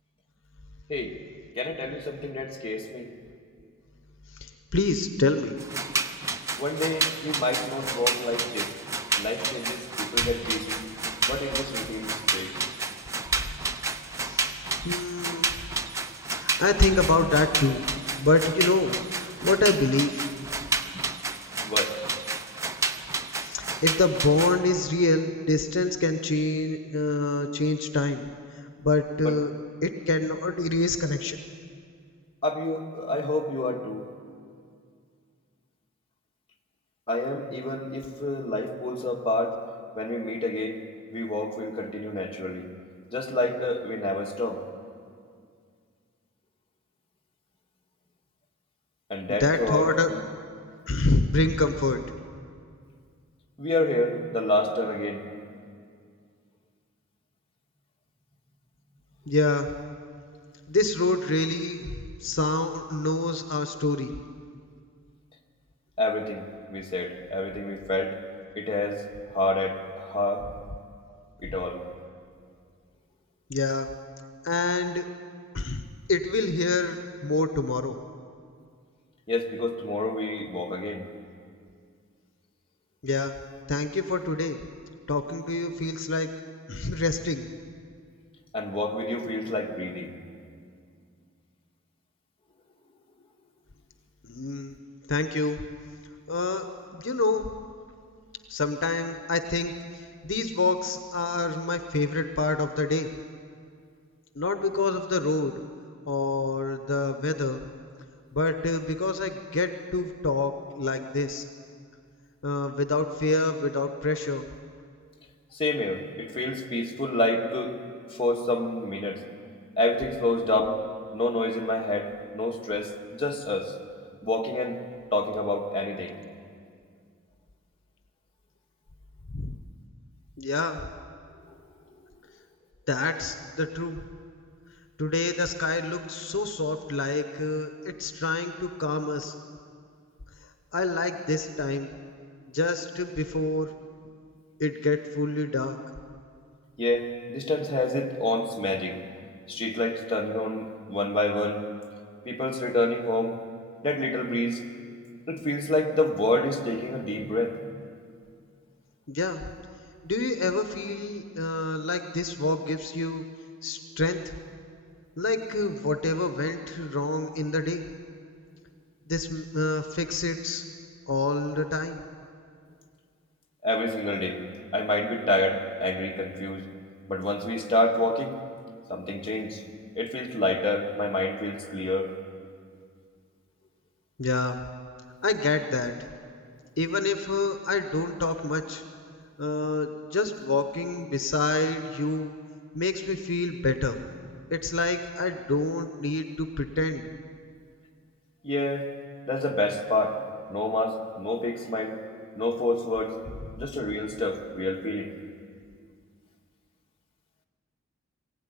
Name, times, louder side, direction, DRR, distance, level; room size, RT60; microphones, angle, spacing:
voice 1, 1.6-3.1 6.6-8.7 9.2-10.8 11.2-12.5 21.7-21.9 29.2-29.3 32.4-34.0 37.1-39.6 39.9-40.8 41.1-42.7 43.1-44.6 49.1-50.2 53.6-55.2 66.0-66.4 66.7-68.2 68.6-69.0 69.3-70.5 71.4-71.8 79.3-81.0 88.5-90.1 115.5-117.7 118.1-119.2 119.8-120.8 121.1-123.7 124.2-124.8 125.1-126.2 146.8-149.0 149.5-151.6 152.3-153.4 153.8-154.6 155.3-157.6 173.6-174.4 174.7-176.6 177.1-178.4 178.9-179.6 180.0-182.1 198.4-198.9 199.3-200.2 200.5-202.0 202.4-203.1 203.6-205.1, left 2 dB, 25° left, 1 dB, 1.8 m, -28 dB
voice 2, 4.3-5.5 10.2-10.3 14.2-15.5 16.3-17.8 18.2-20.2 23.3-28.2 28.5-29.5 29.8-31.4 49.3-50.1 50.9-52.0 59.3-59.7 60.7-64.1 71.5-71.6 73.5-73.9 74.4-75.0 75.5-75.8 76.1-77.9 83.0-83.3 83.7-84.6 85.1-86.3 86.7-87.4 94.2-94.7 95.1-95.6 96.3-96.7 96.9-97.5 98.5-99.7 100.2-103.1 104.4-105.5 106.1-107.6 108.3-111.4 112.4-114.5 129.3-129.6 130.4-130.8 132.9-134.0 135.0-139.3 140.7-141.9 142.5-143.7 144.6-145.8 159.1-159.4 160.0-163.2 163.6-164.2 165.2-167.8 169.1-170.6 171.1-172.0 184.2-184.6 185.2-185.9 186.8-188.8 189.4-192.3 192.7-194.0 194.5-197.0, left 3 dB, 65° left, 8 dB, 0.9 m, -26 dB
sound 1, 5.6-24.6, right 3 dB, 15° right, 0.7 m, -30 dB
21.5 x 16.5 x 9.6 m, 2.2 s
head